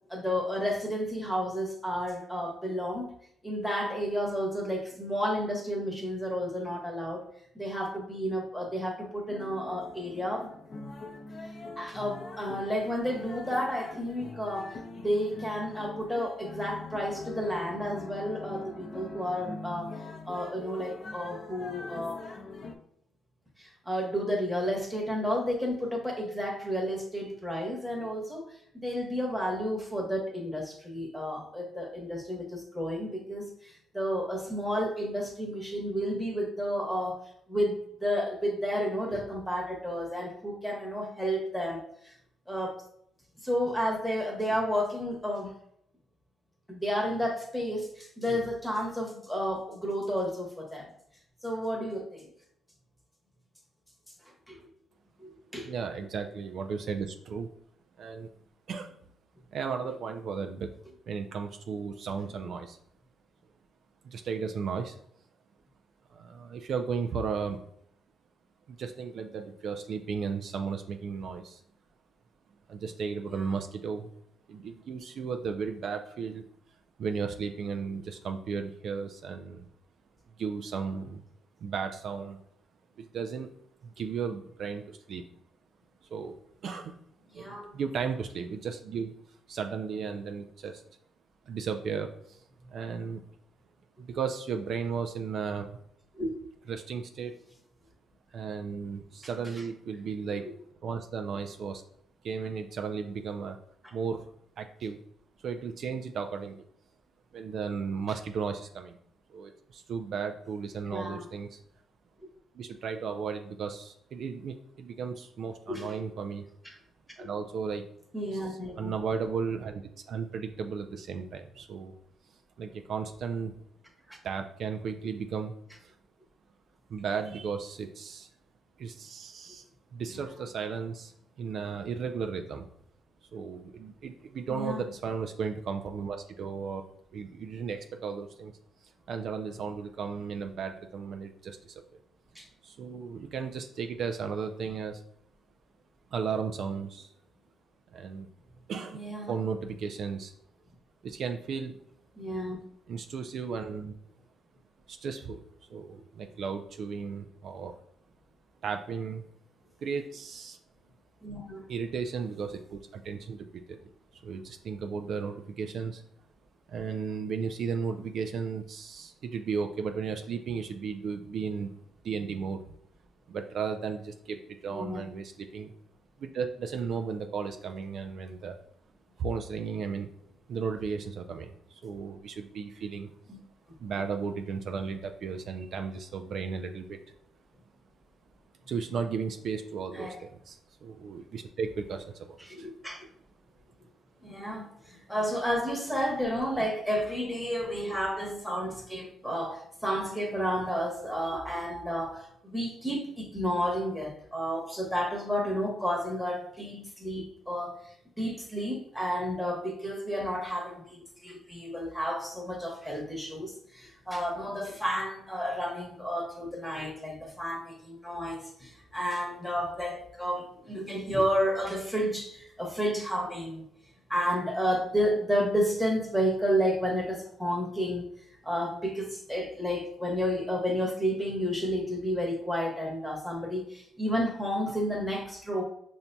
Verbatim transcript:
uh, the uh, residency houses are uh, belonged in that areas also, like small industrial machines are also not allowed. They have to be in a uh, they have to put in a, uh area. Uh, uh, like when they do that, I think uh, they can uh, put a exact price to the land as well. Uh, the people who are uh, uh, you know like uh, who uh, uh, do the real estate and all, they can put up an exact real estate price, and also there'll be a value for that industry, uh, if the industry which is growing, because the a small industry mission will be with the uh, with the with their, you know the competitors, and who can, you know help them. uh, so as they they are working, um, they are in that space, there is a chance of uh, growth also for them. So what do you think? Yeah, exactly. What you said is true. And I have another point for that. But when it comes to sounds and noise, just take it as a noise. Uh, if you are going for a, just think like that. If you are sleeping and someone is making noise, and just take it about a mosquito, it, it gives you a the very bad feel when you're sleeping and just come to your ears and give some bad sound, which doesn't give your brain to sleep. So Yeah. give time to sleep. It just give suddenly and then it just disappear. And because your brain was in a resting state, and suddenly it will be like once the noise was came in, it suddenly become a more active. So it will change it accordingly when the mosquito noise is coming. So it's, it's too bad to listen all those Yeah. things. We should try to avoid it because it, it, it it becomes most annoying for me, and also like Yeah, it's yeah. unavoidable and it's unpredictable at the same time. So like a constant tap can quickly become bad because it's it's disrupts the silence in a irregular rhythm. So it, it, we don't know Yeah. that sound is going to come from a mosquito, or we, we didn't expect all those things, and suddenly the sound will come in a bad rhythm and it just disappear. So you can just take it as another thing as alarm sounds and Yeah. phone notifications, which can feel Yeah. intrusive and stressful. So, like loud chewing or tapping creates Yeah. irritation because it puts attention repeatedly. So, you just think about the notifications, and when you see the notifications, it will be okay. But when you're sleeping, you should be do, be in D and D mode. But rather than just keep it on Yeah. and we're sleeping, we do- doesn't know when the call is coming and when the phone is ringing. I mean, the notifications are coming. So we should be feeling bad about it when suddenly it appears and damages our brain a little bit. So we should not giving space to all those Right. things. So we should take precautions about it. Yeah. Uh, so as you said, you know, like every day we have this soundscape, uh, soundscape around us, uh, and uh, we keep ignoring it. Uh, so that is what, you know causing our deep sleep, uh, deep sleep, and uh, because we are not having deep sleep, we will have so much of health issues. Uh, you know, the fan uh, running uh, through the night, like the fan making noise, and uh, like um, you can hear uh, the fridge, a fridge humming, and uh, the the distance vehicle, like when it is honking, uh, because it, like when you're uh, when you're sleeping, usually it will be very quiet, and uh, somebody even honks in the next row.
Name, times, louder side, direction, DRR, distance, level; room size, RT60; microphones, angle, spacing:
voice 1, 0.1-3.1 3.4-7.3 7.5-10.5 11.8-19.9 20.2-22.3 23.6-37.2 37.5-42.1 42.5-42.8 43.4-45.6 46.7-50.9 51.4-52.3 54.5-54.7 55.2-55.7 59.8-59.9 73.3-73.5 87.3-87.7 96.1-96.3 99.4-99.5 100.4-100.5 110.9-111.2 115.7-116.0 117.2-117.3 118.1-118.9 124.1-124.2 134.5-134.8 142.3-142.4 148.9-149.4 152.2-152.6 161.2-161.7 174.7-175.1 183.7-183.8 189.9-190.2 192.4-193.1 194.2-223.7 224.1-228.1 228.4-235.6, equal, ahead, -1 dB, 1.1 m, -31 dB
sound 1, 9.3-22.8, left 3 dB, 45° left, 0.6 m, -43 dB
voice 2, 55.6-57.5 58.0-58.3 58.7-59.0 59.5-60.7 61.1-62.8 64.0-65.0 66.1-67.6 68.7-71.6 72.7-74.1 74.5-76.5 77.0-79.7 80.4-81.2 81.6-82.4 83.0-83.5 83.8-85.2 86.1-86.4 86.6-87.0 87.3-87.5 87.7-89.2 89.5-90.8 91.5-92.4 92.7-93.2 94.0-95.8 96.7-97.3 98.3-100.5 100.8-101.8 102.2-103.6 103.9-104.3 104.6-105.0 105.4-106.7 107.3-109.0 109.3-111.6 112.5-116.4 117.2-117.9 118.3-118.4 118.8-121.9 122.6-123.5 124.2-125.5 125.8-125.9 126.9-128.3 128.8-129.6 129.9-131.1 131.4-132.7 133.3-136.9 137.1-138.5 139.1-141.9 142.6-145.0 146.1-147.1 147.9-148.3 148.7-150.3 151.0-151.8 152.9-153.9 154.9-157.8 158.6-159.2 159.8-160.6 161.7-163.8 164.2-166.0 166.7-171.8 172.0-172.6 173.3-175.7 176.2-178.6 179.2-180.1 180.5-183.1 183.8-187.0 188.7-192.7, right 6 dB, 65° right, 6 dB, 0.3 m, -35 dB
5.7 x 2.6 x 2.2 m, 0.70 s
cardioid pair, 90°, 0 cm